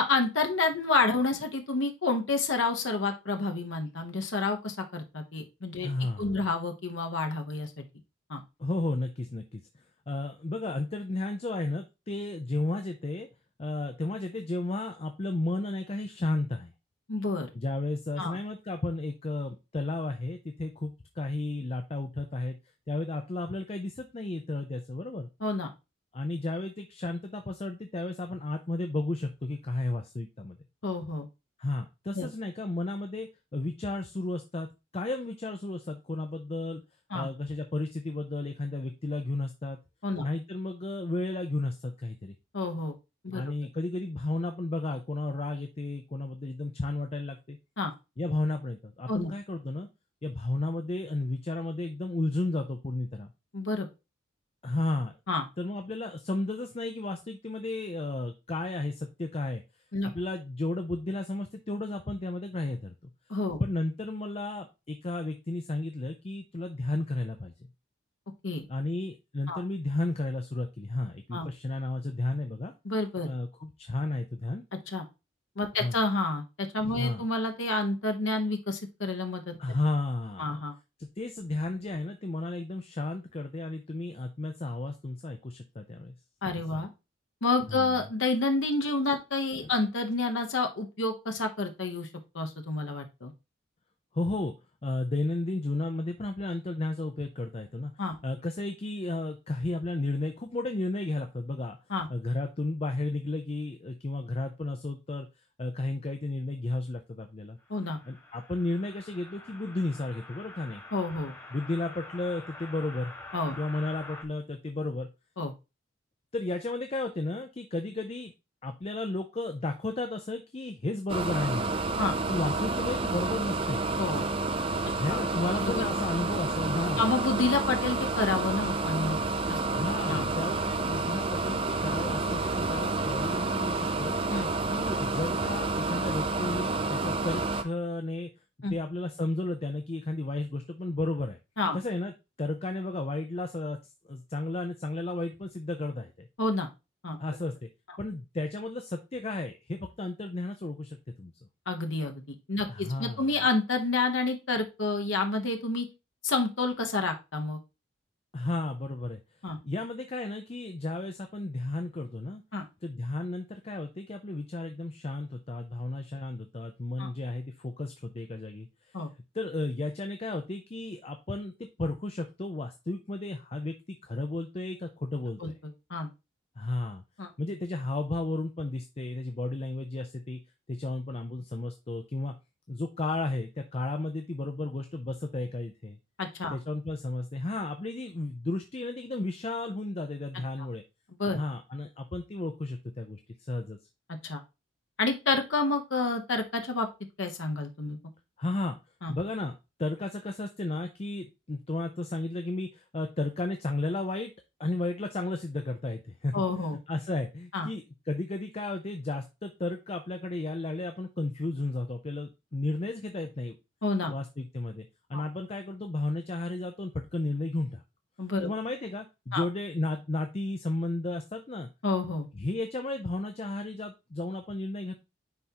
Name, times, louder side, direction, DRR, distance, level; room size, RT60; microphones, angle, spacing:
voice 1, 0.0-5.9 6.2-7.8 8.3-8.4 17.1-17.5 18.2-18.4 25.4-25.7 30.8-31.3 32.1-32.3 37.1-37.3 40.0-40.2 42.5-43.0 43.2-43.4 47.8-47.9 49.1-49.3 53.5-53.9 55.3-55.4 59.9-60.1 63.3-63.6 68.4-68.6 69.5-69.6 71.3-71.5 72.8-73.3 74.9-75.0 75.6-79.6 80.4-80.7 86.4-86.9 87.4-92.1 92.3-93.3 98.0-98.1 101.9-102.1 107.7-108.0 110.9-111.3 113.3-113.6 115.4-115.5 122.0-122.2 124.0-124.3 125.1-125.2 125.7-125.8 127.0-129.2 129.5-129.8 130.1-130.3 134.3-134.5 138.6-138.8 141.6-141.8 146.4-146.7 147.0-147.2 151.7-155.9 156.2-157.6 159.4-159.6 162.5-162.6 167.0-167.1 168.9-169.1 175.4-176.1 177.2-177.3 186.2-186.6 191.2-191.4 194.2-194.4 195.0-196.9 197.2-198.0 199.0-199.1 206.3-206.8 207.5-207.7 213.8-214.1 215.1-215.2 218.2-218.5 219.3-219.4 221.8-222.3, left 3 dB, 75° left, 4 dB, 0.9 m, -29 dB
voice 2, 5.8-6.4 8.6-9.6 10.1-13.3 13.6-16.7 17.5-22.6 22.9-25.3 26.1-30.6 31.6-36.8 37.1-39.8 40.2-42.3 43.3-47.6 48.2-49.9 50.2-53.3 54.6-55.2 55.6-59.6 60.0-63.1 63.6-67.5 68.7-72.7 73.2-74.6 75.8-75.9 77.0-77.3 79.6-80.6 81.0-86.1 86.7-86.8 87.7-88.0 94.1-94.5 94.8-97.9 98.2-101.8 102.1-105.3 105.6-107.6 108.1-110.8 111.5-113.1 113.6-115.1 116.3-118.3 118.6-121.7 122.3-123.8 124.9-127.1 129.7-134.2 134.7-138.3 138.7-141.4 141.7-142.1 142.4-143.8 144.1-146.3 147.2-147.7 148.0-151.3 152.7-153.3 158.3-159.2 159.6-162.4 162.8-169.0 169.3-171.5 171.8-175.6 176.6-177.0 177.4-180.4 180.7-182.3 182.7-186.0 186.5-190.8 191.3-193.8 198.4-198.8 199.1-199.5 199.8-204.3 204.6-213.6 214.1-217.8 218.4-221.7 222.3-225.0, left 2 dB, 30° left, 7 dB, 0.5 m, -33 dB
sound 1, 107.7-114.2, left 2 dB, 15° left, 0.9 m, -47 dB
sound 2, 121.1-137.6, right 3 dB, 30° right, 0.5 m, -29 dB
9.5 x 3.6 x 2.9 m, 0.26 s
head